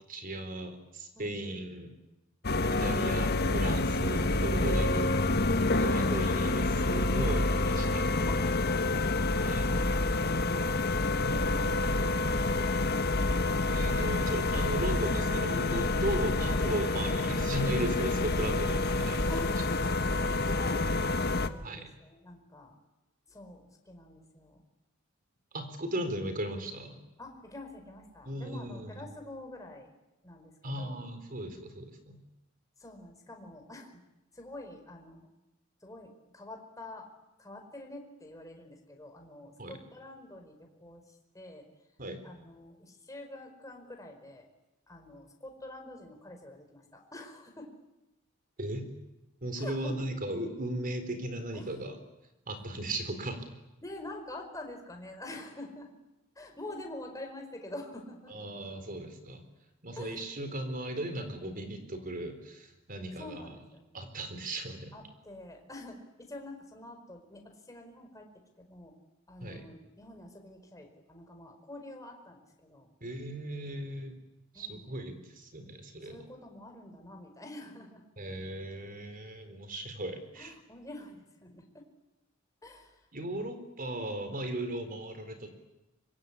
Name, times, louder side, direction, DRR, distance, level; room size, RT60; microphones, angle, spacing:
voice 1, 0.1-1.9 2.8-5.1 5.4-8.1 9.4-9.7 13.7-19.2 21.6-21.9 25.5-27.0 28.3-29.0 30.6-32.2 39.6-39.8 42.0-42.2 48.6-48.9 49.4-52.0 52.5-53.5 58.3-59.4 59.8-63.5 63.9-64.9 69.4-69.7 73.0-74.2 74.5-76.3 78.2-80.6 83.1-85.5, right 1 dB, 45° right, 8 dB, 3.9 m, -37 dB
voice 2, 1.1-1.8 8.3-9.6 10.2-12.8 19.3-19.8 20.2-22.8 23.3-24.6 27.2-29.9 30.2-31.0 32.8-34.0 34.3-35.3 35.8-37.1 37.4-41.7 42.2-44.5 44.9-47.7 49.6-50.1 51.5-51.9 53.8-55.9 56.3-58.3 60.0-60.3 63.2-63.8 64.9-68.3 68.6-68.9 69.3-72.9 74.5-74.8 76.0-78.0 80.4-81.8 82.6-83.0 83.3-83.5, left 1 dB, 15° left, 3 dB, 4.8 m, -47 dB
sound 1, 2.4-21.5, left 2 dB, 50° left, 1.4 m, -28 dB
25.0 x 23.5 x 9.9 m, 0.96 s
head